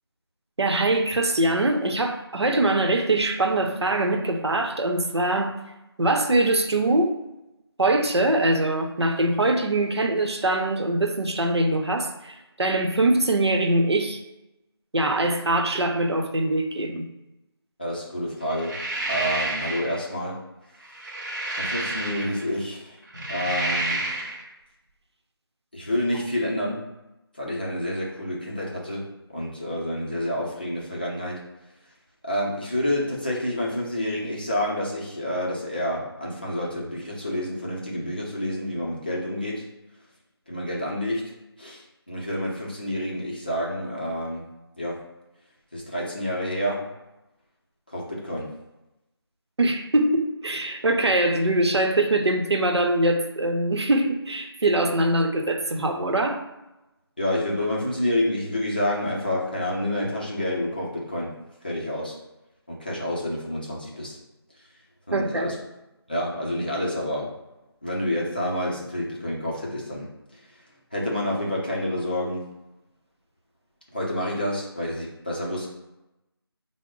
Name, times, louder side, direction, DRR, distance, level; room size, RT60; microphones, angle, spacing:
voice 1, 0.6-5.5 6.0-7.1 7.8-14.2 14.9-17.1 49.6-56.4 65.1-65.5, right 2 dB, 90° right, 3 dB, 0.7 m, -23 dB
voice 2, 17.8-18.8 19.1-20.4 21.6-23.0 23.3-24.0 25.7-26.8 27.4-29.0 29.3-31.4 32.2-39.6 40.5-41.2 41.6-44.5 44.8-45.0 45.7-46.8 47.9-48.5 57.2-61.3 61.6-62.1 62.7-64.2 65.1-65.6 66.1-67.3 67.8-70.1 70.5-70.6 70.9-72.4 73.9-75.7, left 1 dB, 20° left, -4 dB, 0.5 m, -28 dB
sound 1, 18.5-20.0 20.8-22.5 23.0-24.4, right 2 dB, 45° right, 0.8 m, -30 dB
4.8 x 2.0 x 3.6 m, 0.97 s
figure-of-eight pair, 175°, 14 cm